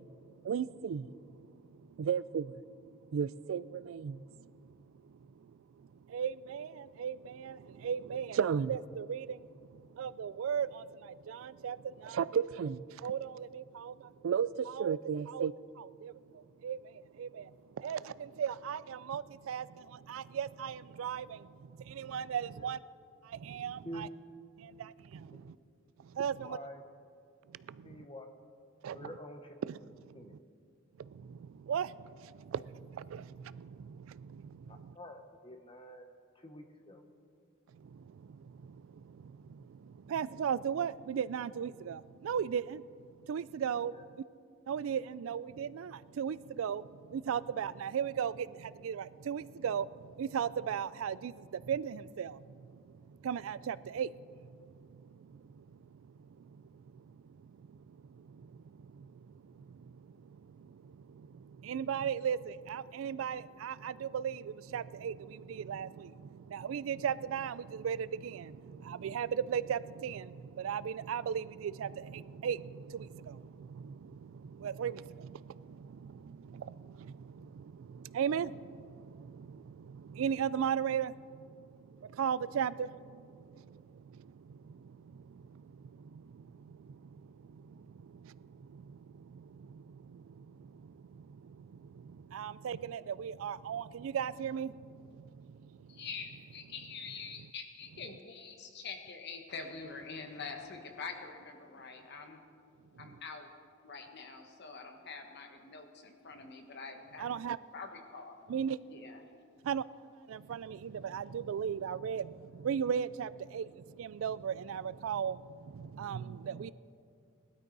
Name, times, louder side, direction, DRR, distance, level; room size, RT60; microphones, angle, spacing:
voice 1, 0.5-1.0 2.0-2.4 3.1-3.6 3.9-4.1 6.1-6.7 7.0-7.1 7.8-9.3 10.0-10.7 11.6-11.8 12.1-12.8 13.0-13.9 14.2-15.5 16.0-16.1 16.6-16.8 17.2-17.3 17.8-18.0 18.4-19.2 19.5-19.6 20.1-21.2 22.0-22.8 23.5-24.1 26.2-26.3 28.8-28.9 31.7-31.9 40.1-42.0 42.2-42.8 43.3-43.9 44.7-45.9 46.2-46.8 47.1-48.3 48.8-49.8 50.2-51.3 51.7-52.3 53.3-54.1 61.7-62.4 62.7-64.4 64.7-65.1 65.5-65.9 66.5-67.5 67.8-68.0 68.2-68.3 69.0-70.2 70.6-71.9 72.1-72.6 74.6-74.9 78.1-78.5 80.2-81.1 82.2-82.7 92.3-94.7 107.2-107.6 108.5-108.8 109.7-109.8 110.5-110.8 111.1-112.2 112.6-113.3 113.5-113.6 114.0-115.3 116.0-116.7, right 8 dB, 75° right, 18 dB, 0.3 m, -34 dB
voice 2, 26.4-26.8 27.8-28.3 28.9-29.6 30.1-30.3 34.7-37.0 43.9-44.0, equal, 25° left, 5 dB, 1.1 m, -47 dB
voice 3, 95.9-102.4 103.0-103.5 103.8-107.4 107.7-108.3 108.9-109.2, left 4 dB, 55° left, 4 dB, 1.4 m, -45 dB
19.0 x 12.5 x 4.0 m, 2.3 s
head